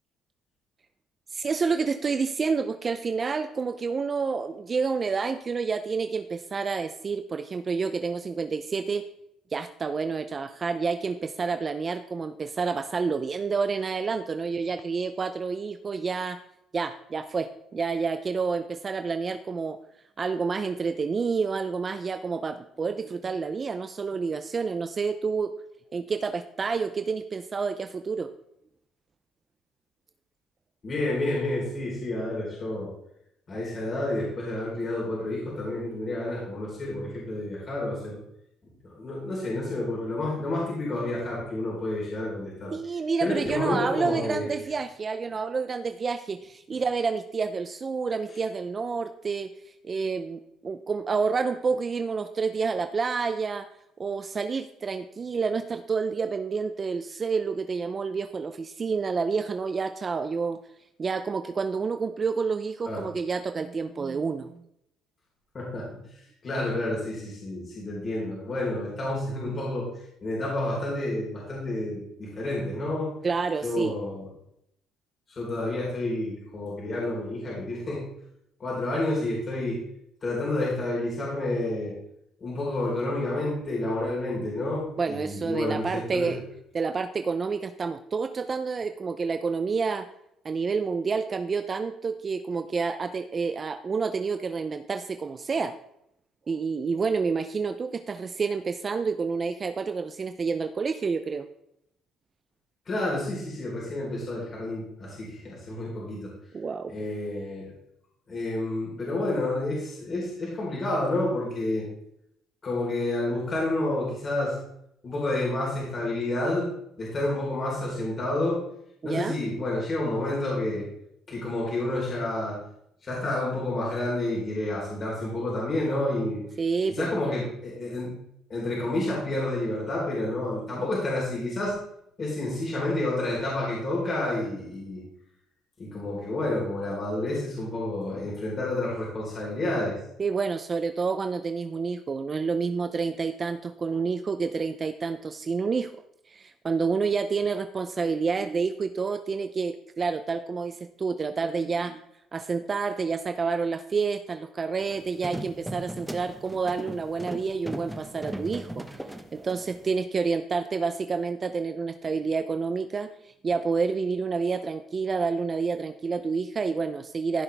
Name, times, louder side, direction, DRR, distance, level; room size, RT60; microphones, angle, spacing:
voice 1, 1.3-9.0 9.5-16.4 16.7-19.8 20.2-25.5 25.9-28.3 42.7-49.5 49.8-53.7 54.0-60.6 61.0-64.6 73.2-73.9 85.0-86.4 86.7-90.1 90.4-95.7 96.5-101.5 106.5-106.9 119.0-119.4 126.6-127.1 140.2-145.9 146.3-152.0 152.3-158.8 159.3-167.4, right 5 dB, 35° right, 8 dB, 0.5 m, -29 dB
voice 2, 30.8-32.9 33.5-38.2 38.6-42.7 43.2-44.5 62.8-63.0 65.5-66.0 66.4-69.9 70.2-73.1 73.6-74.2 75.3-78.0 78.6-79.8 80.2-81.9 82.4-86.4 102.9-106.3 106.9-107.7 108.3-111.9 112.6-114.6 115.0-116.7 117.0-118.6 119.0-120.9 121.3-122.6 123.0-126.4 126.9-128.1 128.5-131.8 132.2-135.0 135.8-139.9, left 1 dB, 35° left, -5 dB, 4.2 m, -29 dB
sound 1, 154.8-160.0, right 1 dB, 5° right, 1.1 m, -38 dB
15.0 x 5.8 x 3.5 m, 0.78 s
cardioid pair, 100°, 0 cm